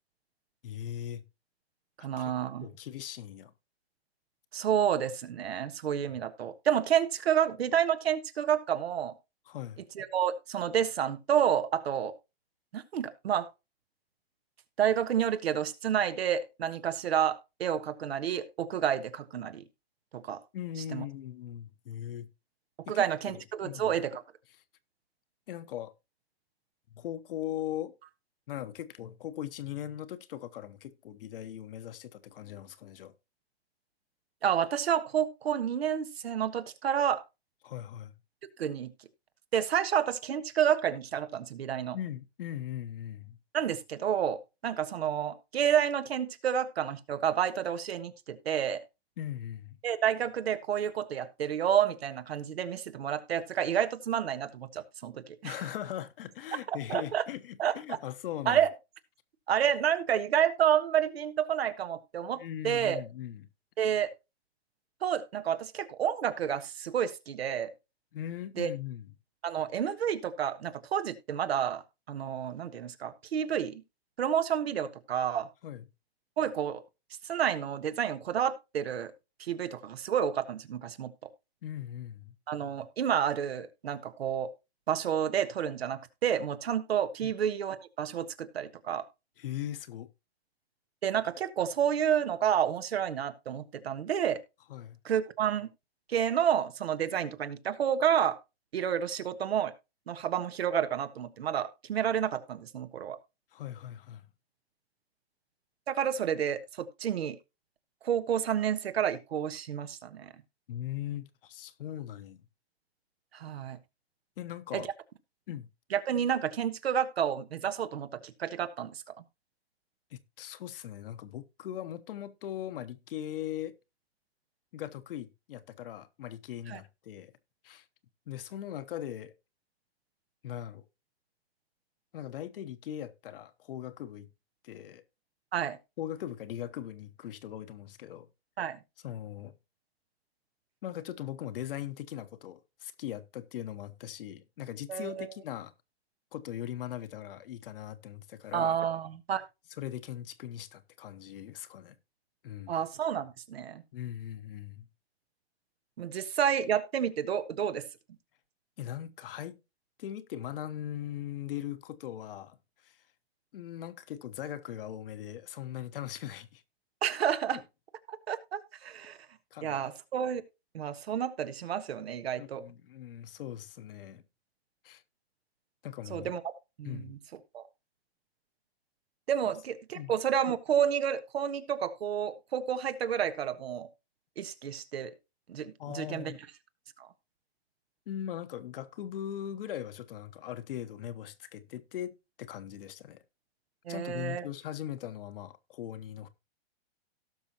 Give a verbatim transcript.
ええ、か結構な。厳しいんや。そうですね、そういう意味だと。でも建築が美大の建築学科も、はい。一応そのデッサンと、あと、何が、まあ大学によるけど、室内で何かしら絵を描くなり、屋外で描くなりとかうんうんしてます。うんうんうん。へえ。え、屋外の建結構築物を絵うん。で描く。え、なんか、高校なんやろ、結構高校いち、にねんの時とかからも結構美大を目指してたって感じなんすかね、じゃあ。あ、私は高校にねんせいの時からはいはい。塾に行き、で、最初私建築学科に行きたかったんですよ、美大の。うん、うんうんうん。なんですけど、なんかその芸大の建築学科の人がバイトで教えに来てて、うんうん。で、大学でこういうことやってるよみたいな感じで見せてもらったやつが意外とつまんないなと思っちゃって、その時。ええ。あ、そうなんや。あれあれ、なんか意外とあんまりピンとこないかもって思っうんうて、んうん。で、となんか私結構音楽がすごい好きで、うん、うんで、うん。あの エムブイ とか、なんか当時ってまだ、あの、なんて言うんですか、ピーブイ、プロモーションビデオとか、はい。すごいこう、室内のデザインをこだわってる ピーブイ とかがすごい多かったんですよ、昔もっと。うんうん。あの、今あるなんかこう、場所で撮るんじゃなくて、もうちゃんと うん。ピーブイ 用に場所を作ったりとか。へえ、すご。で、なんか結構そういうのが面白いなって思ってたんで、はい。空間系のそのデザインとかに行った方が、色々仕事もの幅も広がるかなと思って、まだ決められなかったんです、その頃は。はいはいはい。だからそれで、そっちに高校さんねんせいから移行しましたね。うーん、あ、そうなんや。はい。え、なんえ、ぎゃかうん。逆になんか建築学科を目指そうと思ったきっかけがあったんですか？えっと、そうっすね、なんか僕はもともと、ま、理系が得意やったから、ま、理系になっはい。て、で、その中でなんやろなんか大体理系やったら工学部行って、はい。工学部か理学部に行く人が多いと思うんすけど、はい。そのなんかちょっと僕もデザイン的なこと好きやったっていうのもあったし、なんかへ実用的え。なことより学べたらいいかなって思ってたから、ああ、はそれで建築にしたって感じですかね。うん。ああ、そうなんですね。うんうんうん。も、実際やってみてどどうです？え、なんか入ってみて学んでることは、うん、なんか結構座学が多めで、そんなに楽しくない。かな。いや、そういうま、そうなったりしますよね、意外と。うん、うん、そうっすね。なんかそう、でももううん。ん、そっか。でも、けうん。結構それはもう高にぐ高にとかこう高校入ったぐらいからもう意識して、じあ受験勉強あ。してたんですか？うん、ま、なんか学部ぐらいはちょっとなんかある程度目星つけててって感じでしたね。へちゃんと勉強え。し始めたのは、まあ、高にの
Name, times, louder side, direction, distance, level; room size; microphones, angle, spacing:
voice 1, 0.6-1.2 2.2-2.3 2.6-3.5 9.5-9.8 20.5-22.3 22.8-23.9 25.5-25.9 26.9-27.9 28.5-33.1 37.6-38.1 41.9-43.4 49.2-49.8 55.4-58.7 62.3-63.5 68.1-69.1 75.6-75.8 81.6-82.3 87.2-87.3 89.4-90.1 94.7-95.0 103.5-104.3 110.7-112.4 114.4-114.9 115.5-115.7 120.1-123.7 124.7-127.3 127.6-127.8 128.3-129.3 130.4-130.8 132.1-134.3 134.6-135.0 136.0-138.3 139.0-139.6 140.8-145.7 146.3-148.8 149.8-151.9 152.4-152.7 153.9-154.9 156.1-156.3 158.8-159.6 160.0-162.6 162.8-163.0 163.5-166.6 167.5-167.6 169.5-169.9 172.4-174.2 174.8-175.0 175.8-176.3 176.8-177.2 179.9-180.1 185.8-186.4 188.1-193.2 193.9-196.3, left 11 dB, 60° left, 1.1 m, -40 dB
voice 2, 2.0-2.7 4.5-9.1 9.9-12.1 12.7-13.5 14.8-19.6 20.1-20.4 20.9-21.0 22.9-24.2 34.4-37.2 38.6-38.9 39.5-42.0 43.5-48.8 49.8-55.6 56.9-57.2 57.6-57.7 58.4-58.7 59.5-63.0 63.8-64.1 65.0-67.7 68.6-68.7 69.4-71.8 72.1-73.8 74.2-75.5 76.4-76.8 77.2-79.1 79.4-81.1 82.5-84.5 84.9-89.1 91.0-94.4 95.0-95.7 96.1-98.4 98.7-99.7 100.1-103.2 105.9-107.4 108.0-110.3 113.3-113.8 114.7-114.9 115.9-119.0 126.7-126.8 135.5-135.8 138.6-138.8 144.9-145.3 148.5-149.4 152.7-153.8 156.0-157.8 167.0-167.6 168.1-169.2 169.6-170.4 170.7-172.6 176.1-176.5 176.8-177.2 177.5-177.6 179.3-183.9 184.4-185.1 185.5-186.3 187.0-187.1 193.9-194.4, right 9 dB, 75° right, 1.5 m, -30 dB
17.5 x 6.1 x 2.9 m
hypercardioid pair, 135°, 32 cm